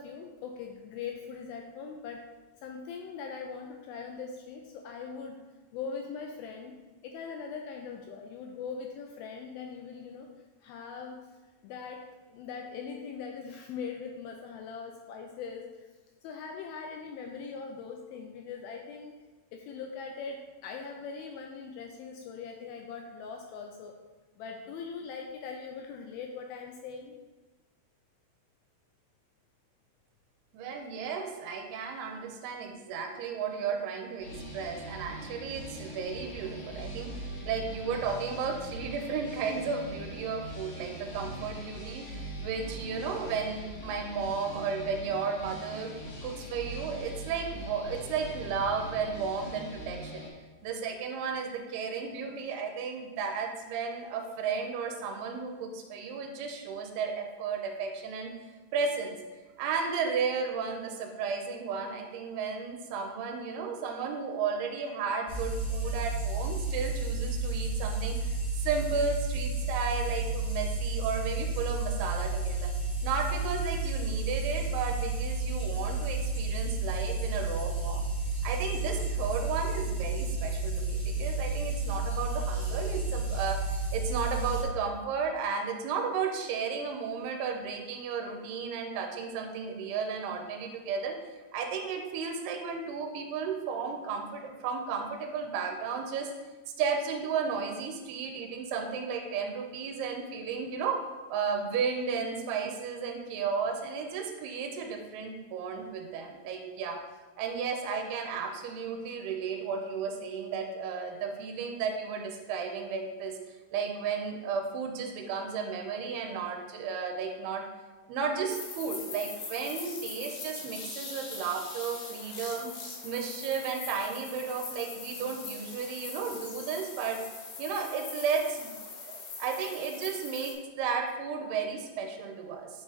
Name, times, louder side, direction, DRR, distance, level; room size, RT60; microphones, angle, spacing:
voice 1, 0.0-5.4 5.7-10.3 10.6-11.3 11.6-15.9 16.2-19.1 19.5-24.0 24.4-27.2 50.5-50.7 102.2-102.5, left 5 dB, 85° left, 2 dB, 2.1 m, -41 dB
voice 2, 30.5-37.1 37.5-45.9 46.2-50.3 50.6-58.3 58.7-59.2 59.6-72.7 73.0-78.1 78.4-91.2 91.5-96.3 96.8-101.0 101.3-107.0 107.4-113.4 113.7-117.6 118.1-122.7 123.0-127.2 127.6-128.7 129.0-132.7, right 5 dB, 85° right, 3 dB, 2.6 m, -34 dB
sound 1, 34.2-50.3, equal, 50° left, 1.4 m, -41 dB
sound 2, 65.3-84.6, right 3 dB, 30° left, 0.7 m, -31 dB
sound 3, 118.5-130.5, left 4 dB, 65° left, 2.2 m, -42 dB
7.9 x 4.0 x 3.8 m, 1.2 s
omnidirectional pair, 4.7 m